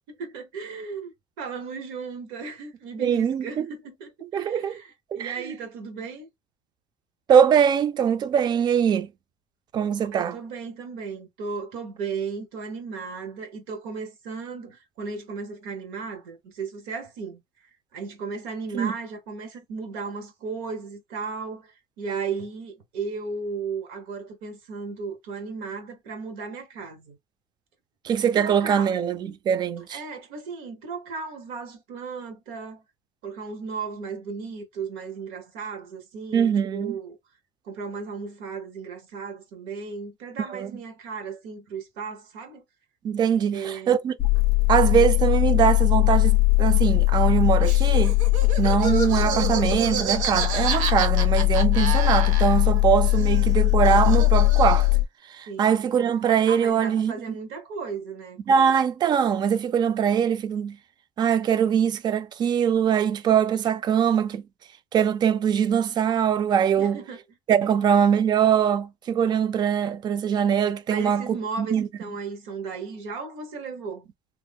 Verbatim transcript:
Falamos junta, me belisca. Sim. E aí, tá tudo bem? Tô bem, tô muito bem. E aí, como você Ai, tô tá? bem também. Tô, tô bem, tô animada e tô começando. Quando a gente começa a ficar animada, não sei se você é assim. A gente começa a Hum. animar, já começa a mudar umas coisas e tal. E aí eu agora tô pensando, tô animada pra mudar minha casa. O que que você quer colocar Trocar, nela de diferente? é, tipo assim, trocar uns vasos de planta, colocar uns novos mais bonitos, mais engraçados, assim, Uhum. tipo, comprar umas almofadas engraçadas também, pra dar mais minha cara, assim, pro espaço, sabe? Entendi. Eu, às vezes também me dá essas vontades, assim, aonde eu moro aqui, não é apartamento, não é casa. É uma casa, né? Mas é um pensionato. Então eu só posso meio que decorar o meu próprio quarto. Aí eu Sim. fico olhando pra Ah, ele, eu mas dá olho, pra fazer gente, muita coisa, né? ah, Com... então, mas eu fico olhando pra ele, eu fico, ah, eu quero isso, quero aquilo. Aí, tipo, eu olho pra essa cama que, que é no tempo dos dinossauros. Aí eu quero comprar uma melhor. Fico olhando pra, pra essa janela que tem Mas uma esses móveis que cortina. estão aí são daí já ou você levou?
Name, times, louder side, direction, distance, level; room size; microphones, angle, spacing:
voice 1, 0.1-6.3 10.1-17.4 17.9-27.2 28.3-28.9 29.9-32.8 33.2-37.2 37.6-42.6 43.5-43.9 55.5-55.7 56.4-58.8 66.8-67.2 70.9-74.1, right 5 dB, 85° right, 1.3 m, -35 dB
voice 2, 3.0-3.7 4.3-4.8 5.1-5.6 7.3-9.1 9.7-10.4 18.7-18.9 28.0-30.0 36.3-37.0 40.5-40.7 43.0-44.1 44.7-48.2 48.6-54.9 55.3-57.4 58.5-60.8 61.2-64.4 64.9-67.0 67.5-71.9, right 8 dB, 30° right, 0.3 m, -22 dB
sound 1, 44.2-55.0, left 22 dB, 45° left, 0.4 m, -20 dB
Laughter, 47.6-52.8 53.1-55.0, right 7 dB, 60° right, 0.8 m, -30 dB
3.0 x 2.0 x 3.5 m
cardioid pair, 150°, 15 cm